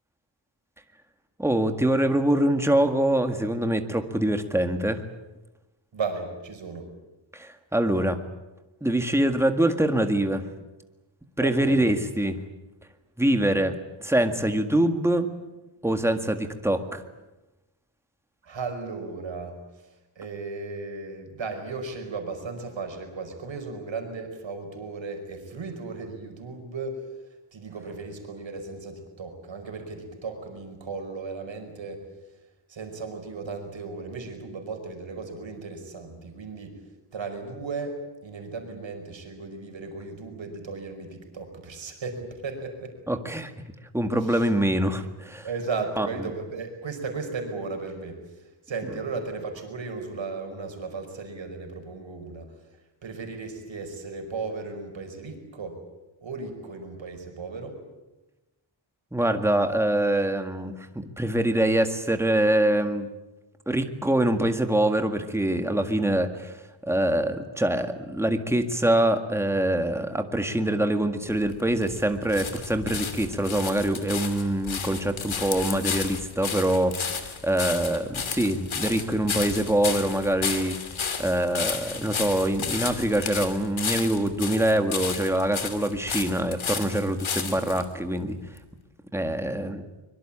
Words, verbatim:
Oh, ti vorrei proporre un gioco che secondo me è troppo divertente. Vai, ci sono. Allora, devi scegliere tra due alternative. Ok. Preferiresti vivere senza YouTube o senza TikTok? Allora, eh, dai, io scelgo abbastanza facile qua. Siccome io sono un grande fautore e fruitore di YouTube, ti dico preferisco vivere senza TikTok, anche perché TikTok mi incollo veramente senza motivo tante ore. Invece YouTube a volte vedo delle cose pure interessanti, quindi tra le due inevitabilmente scelgo di vivere con YouTube e di togliermi TikTok per sempre. Ok, un problema in meno. Esatto, Ah, capito? Eh, Questa, questa è buona per me. Senti, allora te ne faccio pure io sulla- una sulla falsariga, te ne propongo una. Preferiresti essere povero in un paese ricco o ricco in un paese povero? guarda, ehm, preferirei essere ehm, ricco in un paese povero perché alla fine, eh, cioè, la ricchezza, eh, a prescindere dalle condizioni del paese, è sempre, è pur sempre ricchezza. Lo so, magari è un concetto un po' materialista, però eh, sì, ricco in un paese povero, magari. Eh, non so, in, in Africa c'era un mio amico con duemila euro, aveva la casa con la piscina e attorno c'erano tutte baracche, quindi eh,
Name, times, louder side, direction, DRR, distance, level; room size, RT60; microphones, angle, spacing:
voice 1, 1.4-5.0 7.3-8.2 8.8-10.4 11.4-12.4 13.2-15.3 15.8-17.0 43.1-43.5 43.9-45.5 46.0-46.3 48.8-49.0 59.1-63.1 63.7-66.5 66.8-80.8 81.2-88.4 89.1-89.8, right 1 dB, 5° right, 6 dB, 1.8 m, -24 dB
voice 2, 5.9-6.9 11.4-11.9 18.4-19.6 20.2-27.0 27.5-32.0 32.7-36.8 37.1-42.9 44.3-44.4 45.4-48.2 48.7-52.5 53.0-55.8 56.2-57.8, right 4 dB, 70° right, 5 dB, 5.3 m, -35 dB
sound 1, 71.3-87.9 88.6-88.7, left 6 dB, 80° left, 2.8 m, -33 dB
24.0 x 23.0 x 8.8 m, 1.1 s
wide cardioid pair, 150°, 47 cm